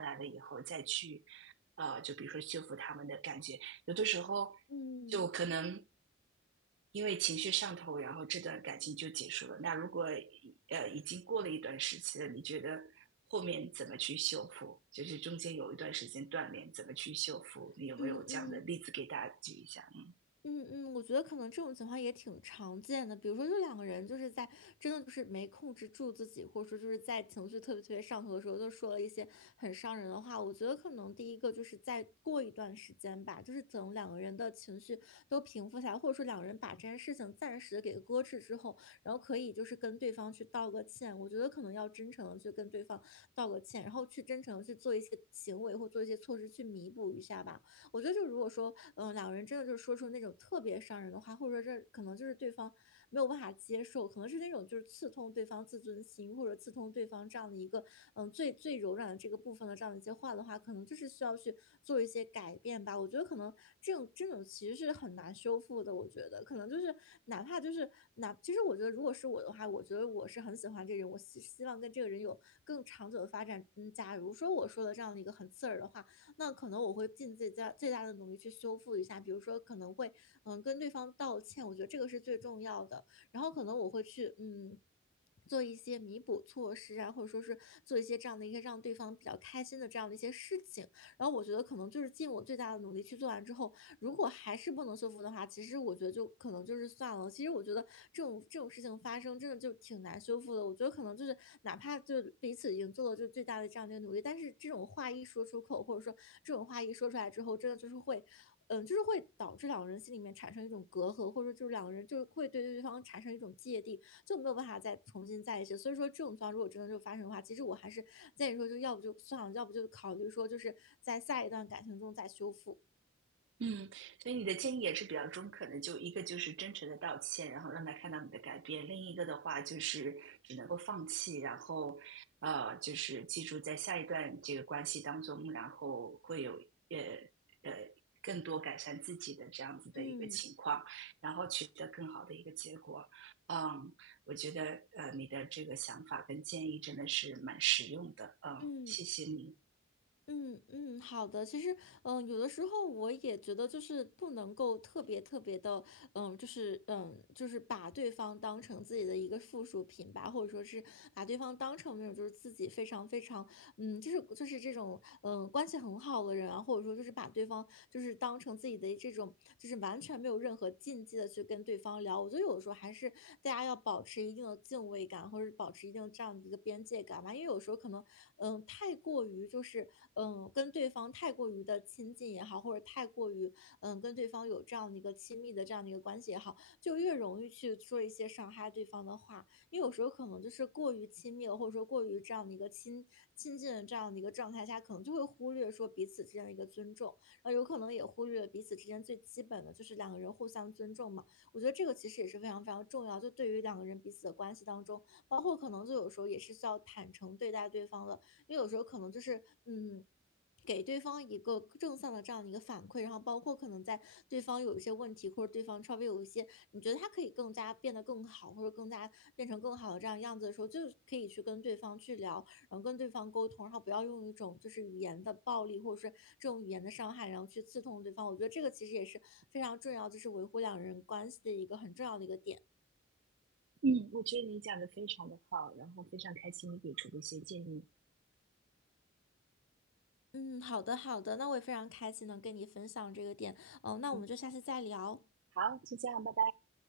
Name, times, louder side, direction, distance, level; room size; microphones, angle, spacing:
voice 1, 0.0-4.6 5.1-5.8 6.9-13.0 13.3-20.1 123.6-137.3 137.6-137.9 138.2-149.5 233.8-237.8 244.1-244.2 245.6-246.5, right 7 dB, 65° right, 0.5 m, -39 dB
voice 2, 4.7-5.2 18.0-18.6 20.4-45.1 45.4-61.5 61.9-84.8 85.5-122.7 139.9-140.4 148.6-149.0 150.3-201.2 201.5-209.4 209.7-210.0 210.6-232.6 240.3-245.2, left 5 dB, 85° left, 0.6 m, -40 dB
12.5 x 8.3 x 5.0 m
head